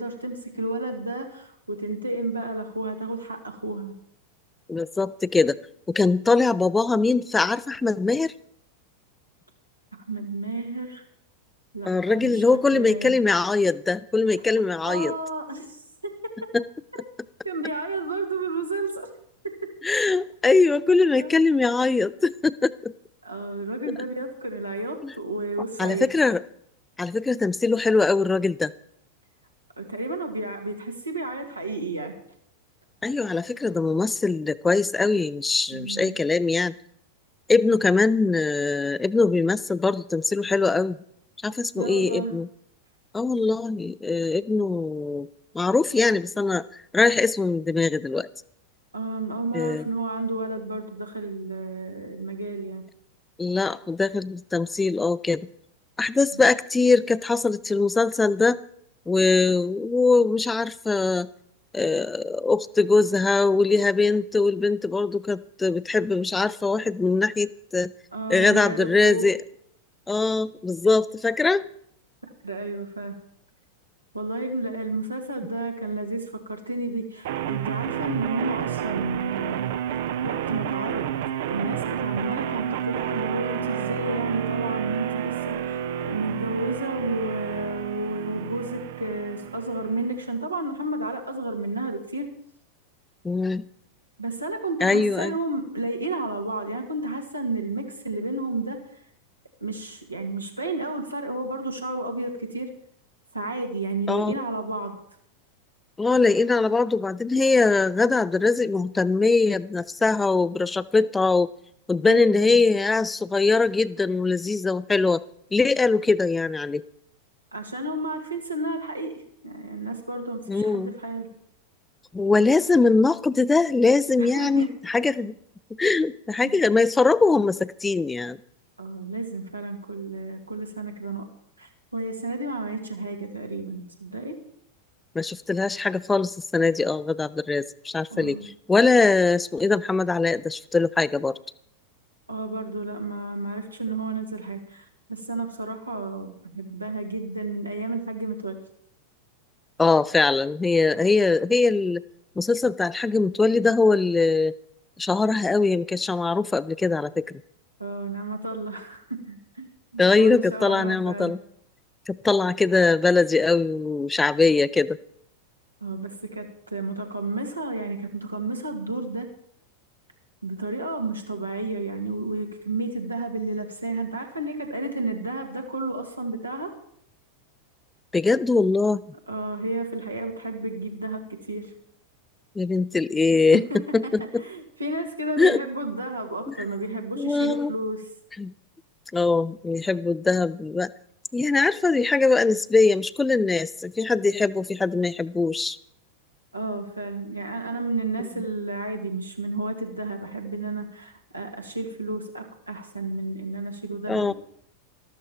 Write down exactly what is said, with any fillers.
تقدر تمسك الولد ده وتنتقم بقى لاخوها، تاخد حق اخوها. بالظبط كده. وكان طالع باباها مين؟ عارفه احمد ماهر؟ احمد ماهر؟ لا. الراجل اللي هو كل ما يتكلم يعيط ده، كل ما يتكلم يعيط. اه كان بيعيط برضه في المسلسل. ايوه كل ما يتكلم يعيط. اه الراجل ده بيذكر العياط على والصعيد. فكره على فكره تمثيله حلو قوي الراجل ده. تقريبا هو بيع- بتحسيه بيعيط حقيقي يعني. ايوه على فكره ده ممثل كويس قوي، مش مش اي مم. كلام يعني. ابنه كمان آه، ابنه بيمثل برضه تمثيله حلو قوي. مش عارفه اسمه لا ايه والله. ابنه. اه والله آه، ابنه معروف يعني، بس انا رايح اسمه من دماغي دلوقتي. اه أنا اول مرة اعرف آه، ان هو عنده ولد برضه دخل ال- المجال يعني. لا داخل في التمثيل اه كده. احداث بقى كتير كانت حصلت في المسلسل ده و- ومش عارفه آه، اخت جوزها وليها بنت، والبنت برضو كانت بتحب مش عارفه واحد من ناحيه آه، اه غادة عبد غادة. الرازق. اه بالظبط فاكره. ده ايوه فاهم. والله ال- المسلسل ده كان لذيذ، فكرتني بيه. انت عارفة ان هو اصلا متعرض لناس كانت عمالة تعتقد ان هو انت ازاي يعني، طبعا انت لسه متجوزة و- وجوزك اصغر منك، عشان طبعا محمد علاء اصغر منها بكتير. مم. بس انا كنت ايوه ايوه حاساهم لايقين على بعض يعني، كنت حاسه ان الميكس اللي بينهم ده مش يعني مش باين قوي الفرق، هو برضو شعره ابيض كتير، فعادي يعني لايقين اه على بعض. اه لايقين على بعض. وبعدين هي غادة عبد الرازق مهتمية بنفسها وبرشاقتها و- وتبان ان هي صغيرة جدا ولذيذة وحلوة. ليه قالوا كده يعني عليه؟ عشان هم عارفين سنها الحقيقي يعني، الناس برضو ما تسيبش حد مم. في حاله. ولازم النقد ده لازم يعني حاجة حاجة ما يتفرجوا وهم ساكتين يعني. اه لازم فعلا كل كل سنه كده نقط. وهي السنه دي ما عملتش حاجه تقريبا، تصدقي؟ ما شفت لهاش حاجة خالص السنة دي اه غادة عبد الرازق، مش عارفة اه ليه. ولا اسمه ايه ده محمد علاء ده شفت له حاجة برضه. اه برضو لا، ما ما عرفتش ان هو نزل حاجه. بس انا بصراحه بحبها جدا من ايام الحاج متولي. اه فعلا هي هي هي المسلسل بتاع الحاج متولي ده هو اللي شهرها قوي. هي ما كانتش معروفة قبل كده على فكرة. اه نعمة الله. هو ايوه اللي كانت طالعة شهرها نعمة فعلا. طالعة. كانت طالعة كده بلدي قوي وشعبية كده. اه بس كانت متقمصة يعني، كانت متقمصة الدور ده بطريقة مش طبيعية يعني، و- وكمية الذهب اللي لابساها، انت عارفة ان هي كانت قالت ان الذهب ده كله اصلا بتاعها. بجد والله. اه هي في الحقيقة بتحب تجيب ذهب كتير. يا بنت الايه. في ناس كده بيحبوا الذهب اكتر، ما بيحبوش يشيلوا فلوس. اه بيحبوا الذهب بقى. يعني عارفة دي حاجة بقى نسبية، مش كل الناس، في حد يحبه وفي حد ما يحبوش. اه فعلا يعني، انا أنا من الناس العادي، مش من هواة الذهب، احب ان انا اشيل فلوس أك- احسن من ان انا اشيله ذهب. اه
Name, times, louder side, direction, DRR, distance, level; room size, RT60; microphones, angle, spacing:
voice 1, 0.0-4.0 10.1-11.0 11.7-13.1 14.8-16.1 16.9-17.0 17.4-19.1 19.4-19.7 20.4-20.5 21.1-21.3 23.2-26.1 29.8-32.1 35.7-36.2 41.8-42.3 48.9-52.8 56.3-56.4 68.1-69.3 72.4-73.2 74.1-79.7 80.2-81.1 81.5-92.3 94.2-98.8 99.6-102.7 103.3-105.0 112.0-112.6 117.5-121.3 124.2-124.7 125.2-125.3 126.4-126.5 128.8-131.3 131.6-134.4 138.1-138.5 142.3-148.6 157.8-161.3 165.8-169.3 170.4-176.7 179.3-181.7 183.7-183.8 184.3-188.0 196.5-204.3, right 2 dB, 85° right, 3 dB, 2.0 m, -31 dB
voice 2, 4.7-5.6 5.9-8.3 11.9-15.1 16.5-16.6 19.8-22.9 25.0-25.1 25.8-26.4 27.0-28.7 33.0-36.7 37.5-41.0 41.4-42.5 43.1-45.3 45.5-46.6 46.9-48.3 49.5-49.8 53.4-55.5 56.0-58.6 59.1-61.3 61.7-67.9 68.3-69.4 70.1-71.7 93.2-93.7 94.8-95.4 104.1-104.3 106.0-111.5 111.9-115.2 115.5-116.8 120.5-120.9 122.1-125.3 125.8-128.4 135.1-141.4 149.8-152.0 152.4-154.5 155.0-157.4 160.0-161.4 162.1-165.0 178.1-179.0 182.6-184.4 185.4-185.6 186.5-186.6 187.2-187.7 188.4-188.5 189.1-190.9 191.3-195.8 204.1-204.3, left 3 dB, 10° left, 17 dB, 0.5 m, -22 dB
sound 1, 77.2-90.2, right 9 dB, 55° right, 0.6 m, -30 dB
13.5 x 12.5 x 4.5 m, 0.69 s
figure-of-eight pair, 90°, 0 cm